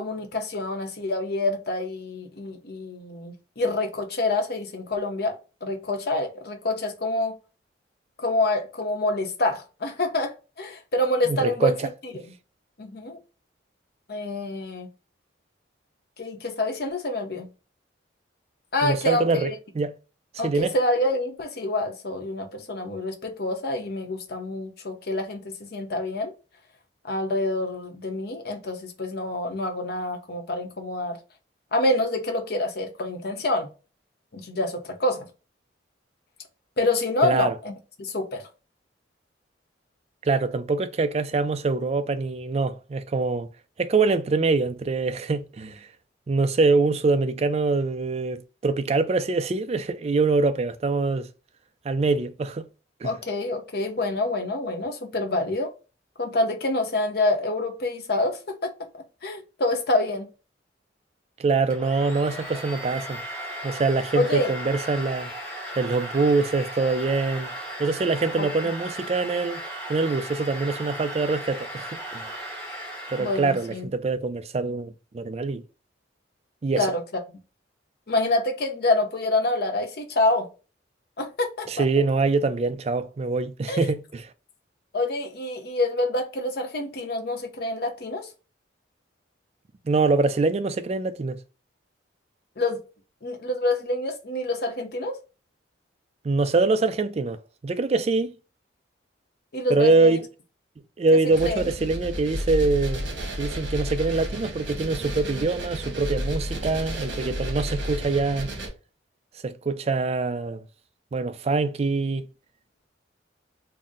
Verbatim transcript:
comunicación así abierta y, y, y, y recochera, se dice en Colombia. Recocha, recocha es como, como, a- como molestar, pero molestar en buen Recocha. sentido. Ujú. Eh, ¿qué, qué estaba diciendo? Se me olvidó. Ah, que Molestarte me re... aunque, Ya. Sí, aunque dime. sea de ahí, pues igual soy una persona muy respetuosa y me gusta mucho que la gente se sienta bien alrededor de mí, entonces pues no, no hago nada como para incomodar, a menos de que lo quiera hacer con intención, eso ya es otra cosa, pero si no, no, Claro. entonces súper. Claro, tampoco es que acá seamos Europa ni no, es como es como el entremedio entre no sé, un sudamericano eh, tropical por así decir y un europeo, estamos al medio. Ok, ok, bueno, bueno, bueno, súper válido, con tal de que no sean ya europeizados, todo está bien. Claro, no, no, esas cosas no pasan. O sea, la gente Oye, conversa en la, en los buses, todo bien. Eso sí, la gente no pone ok, música en el, en el bus, eso también es una falta de respeto. Pero bueno, claro, la sí, gente puede conversar normal y, y eso. claro, claro. Imagínate que ya no pudieran hablar, ay sí, chao. Sí, no, ahí yo también, chao, me voy. Oye, ¿y, y es verdad que los argentinos no se creen latinos? No, los brasileños no se creen latinos. ¿Los, ni- los brasileños ni los argentinos? No sé de los argentinos. Yo creo que sí, ¿Y los pero he brasileños oído, he qué se oído muchos creen? brasileños que, dice, que dicen que no se creen latinos porque tienen su propio idioma, su propia música. El reggaetón no se escucha ya, se escucha, bueno, funky.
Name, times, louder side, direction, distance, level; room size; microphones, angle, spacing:
voice 1, 0.0-7.3 8.2-11.7 12.0-12.1 12.8-13.2 14.1-14.9 16.2-17.5 18.7-19.5 20.4-26.3 27.0-31.2 31.7-33.7 34.3-35.3 36.8-38.5 53.0-55.7 56.2-58.7 59.2-60.3 64.1-64.5 68.4-68.5 73.2-73.9 76.8-77.0 78.1-80.5 81.2-81.7 83.7-83.9 84.9-88.3 92.6-92.8 93.2-95.2 99.5-100.2 101.1-101.7, left 2 dB, 55° left, 0.8 m, -27 dB
voice 2, 11.3-11.9 18.8-19.9 20.4-20.7 37.2-37.6 40.2-43.5 43.8-45.9 46.3-51.3 51.8-52.7 53.0-53.1 61.4-63.2 63.6-65.3 65.8-67.5 67.8-69.6 69.9-72.4 73.1-75.6 76.6-76.9 81.7-84.2 89.9-91.4 96.2-98.3 99.7-100.3 101.0-103.0 103.4-108.5 109.4-110.6 111.1-112.2, right 3 dB, 35° right, 0.3 m, -24 dB
Domestic sounds home sounds, 61.7-73.8, right 1 dB, 5° left, 0.9 m, -36 dB
sound 1, 101.3-108.7, equal, 80° right, 1.4 m, -32 dB
4.0 x 2.1 x 3.6 m
head